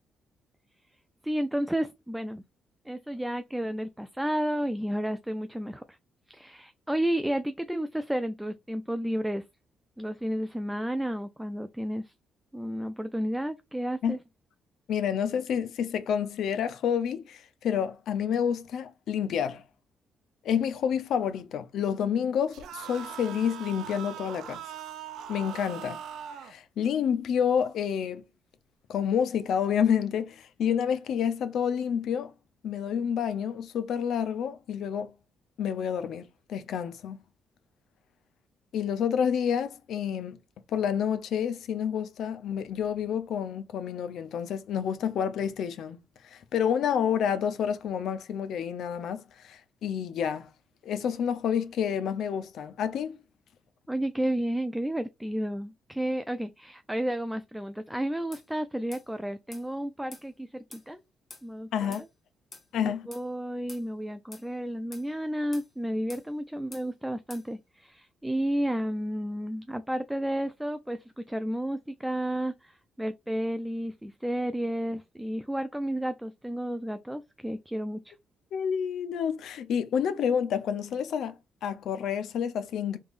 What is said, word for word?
Sí, entonces, bueno, eso ya quedó en el pasado y ahora estoy mucho mejor. Oye, ¿y a ti qué te gusta hacer en tus tiempos libres, los fines de semana o cuando tienes una oportunidad? ¿Qué haces? Mira, no sé si, si se considera hobby, pero a mí me gusta limpiar. Es mi hobby favorito. Los domingos soy feliz limpiando toda la casa. Me encanta. Limpio, eh, con música, obviamente, y una vez que ya está todo limpio, me doy un baño súper largo y luego me voy a dormir, descanso. Y los otros días, em, por la noche, sí nos gusta, me- yo vivo con, con mi novio, entonces nos gusta jugar PlayStation. Pero una hora, dos horas como máximo, de ahí nada más. Y ya, esos son los hobbies que más me gustan. ¿A ti? Oye, qué bien, qué divertido. Qué, ok, ahorita hago más preguntas. A mí me gusta salir a correr. Tengo un parque aquí cerquita, como a dos cuadras. Ajá, ajá. Voy, me voy a correr en las mañanas, me divierto mucho, me gusta bastante. Y am, aparte de eso, pues escuchar música, ver pelis y series y jugar con mis gatos. Tengo dos gatos que quiero mucho. Qué lindos. Y una pregunta, cuando sales a, a correr, ¿sales así en grupo?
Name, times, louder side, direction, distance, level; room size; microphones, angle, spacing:
voice 1, 1.2-2.4 2.9-6.0 6.3-9.4 10.0-12.1 12.5-14.2 53.9-61.0 61.4-61.9 62.8-78.1, equal, 5° right, 0.4 m, -32 dB
voice 2, 14.9-19.6 20.4-24.6 25.3-26.0 26.4-28.2 28.9-32.3 32.6-35.1 35.6-37.2 38.7-40.4 40.7-46.0 46.2-50.5 50.8-53.2 61.7-62.0 62.7-63.1 78.5-81.4 81.6-83.0, left 8 dB, 75° left, 0.5 m, -29 dB
sound 1, 22.5-26.5, right 9 dB, 80° right, 0.6 m, -41 dB
sound 2, 58.3-58.5 58.9-59.1 59.5-59.7 60.1-60.3 60.7-60.9 61.3-61.5 61.9-62.1 62.5-62.7 63.1-63.3 63.7-63.9 64.3-64.5 64.9-65.1 65.5-65.7 66.1-66.3 66.7-66.9 67.3-67.5, left 3 dB, 30° left, 1.5 m, -47 dB
3.4 x 3.3 x 2.5 m
cardioid pair, 90°, 0 cm